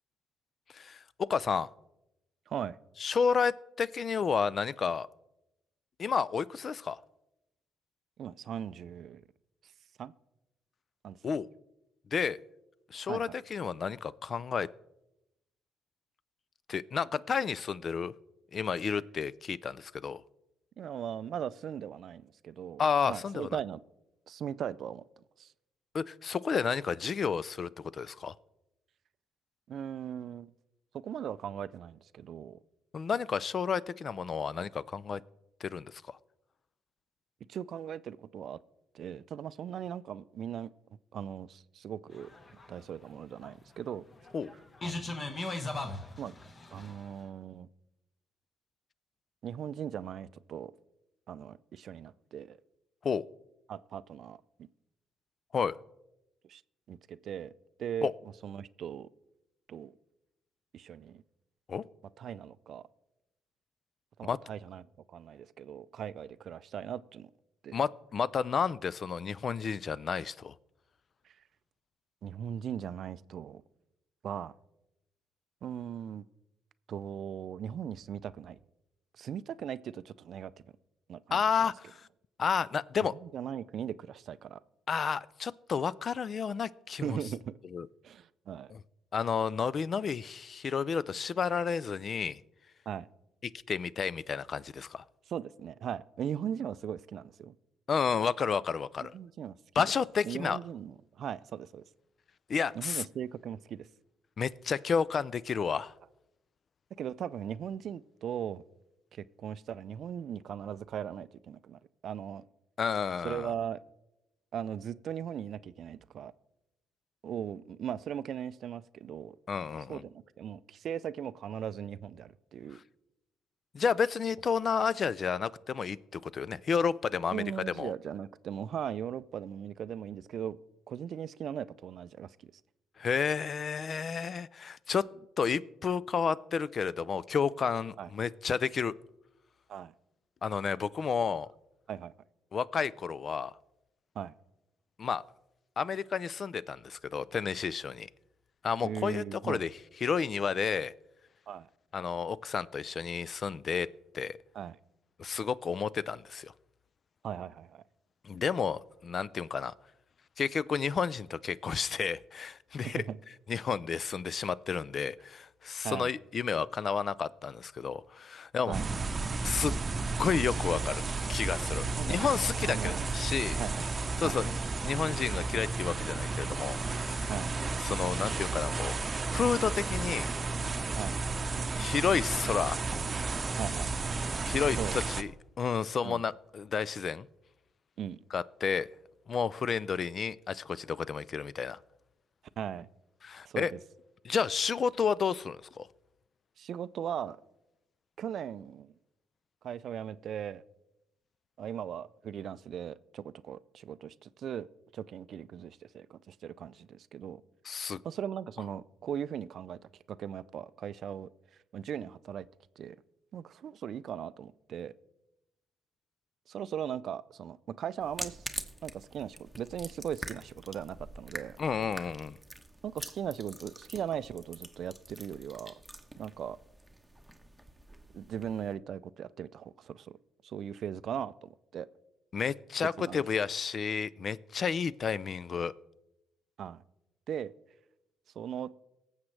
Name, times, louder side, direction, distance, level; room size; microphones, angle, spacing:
voice 1, 0.7-1.7 3.0-5.1 6.0-7.0 11.2-11.5 12.1-12.4 12.9-14.7 16.7-18.1 18.5-20.2 22.8-23.6 25.9-28.3 32.9-35.2 35.6-36.2 44.3-44.5 53.0-53.3 55.5-55.8 58.0-58.1 61.7-61.9 64.3-64.4 67.7-70.5 81.3-82.0 82.4-83.1 84.9-87.2 87.7-87.9 88.7-88.8 89.1-92.4 93.4-95.0 97.9-99.1 99.8-100.6 102.5-103.0 104.4-105.9 112.8-113.5 119.5-120.0 123.7-127.9 133.0-135.0 135.4-138.9 140.4-141.5 142.5-143.5 145.0-145.2 145.8-148.1 148.6-149.7 150.0-150.9 151.9-153.9 154.1-154.4 155.2-156.5 158.2-159.7 160.4-163.0 163.5-168.8 169.4-169.7 170.2-171.0 171.3-173.6 174.2-174.5 174.8-177.3 177.8-178.9 179.3-180.3 181.8-182.8 184.4-185.3 185.6-187.3 188.3-188.9 189.3-191.8 193.2-193.7 194.2-195.9 207.6-208.0 221.6-222.4 232.3-235.7, left 6 dB, 50° left, 0.4 m, -31 dB
voice 2, 2.5-2.8 8.2-9.2 10.0-10.1 11.0-11.2 13.1-13.4 20.8-23.8 24.3-25.0 25.4-25.5 29.7-30.5 31.0-32.6 37.5-38.6 38.9-40.7 41.1-42.3 42.7-44.0 44.8-45.1 46.2-46.3 46.7-47.7 49.4-50.7 51.3-52.6 53.7-54.7 56.5-56.6 56.9-57.5 57.8-58.1 58.4-59.1 59.7-59.9 60.7-61.2 62.2-62.9 64.2-64.8 65.1-67.3 67.6-67.8 71.3-71.4 72.2-73.6 74.2-74.5 75.6-76.2 76.9-78.6 79.2-80.5 81.1-81.4 83.2-84.6 87.0-87.5 88.0-88.7 92.9-93.1 95.3-97.5 99.1-99.5 100.2-101.8 102.7-103.9 107.0-108.6 109.1-112.4 113.2-113.8 114.5-116.3 117.2-119.4 119.9-122.8 127.3-130.6 130.9-132.4 138.0-138.1 139.7-139.9 141.9-142.1 144.2-144.3 148.8-149.6 151.5-151.7 154.5-154.8 157.2-157.8 162.8-163.2 165.8-166.1 168.7-168.9 172.0-172.3 172.6-173.0 173.6-173.8 174.2-174.4 177.3-177.5 181.0-181.2 183.6-184.1 184.8-185.0 186.0-186.2 188.0-188.2 192.6-192.9 193.4-193.8 196.6-197.4 198.2-198.9 199.6-200.6 201.6-204.7 204.9-207.4 208.0-209.8 210.1-211.3 211.7-212.5 212.8-213.0 213.3-214.9 216.5-218.5 218.8-221.6 222.8-225.7 226.2-226.6 228.1-230.2 230.4-231.9 233.0-233.2 236.6-236.8 237.3-237.5 238.4-238.7, right 9 dB, 60° right, 0.4 m, -38 dB
sound 1, 42.1-47.1, left 2 dB, 35° left, 1.3 m, -39 dB
sound 2, 168.7-185.2, right 3 dB, 35° right, 0.7 m, -33 dB
sound 3, 218.0-228.7, right 1 dB, 5° right, 1.1 m, -45 dB
19.0 x 7.3 x 3.3 m
supercardioid pair, 60°, 0 cm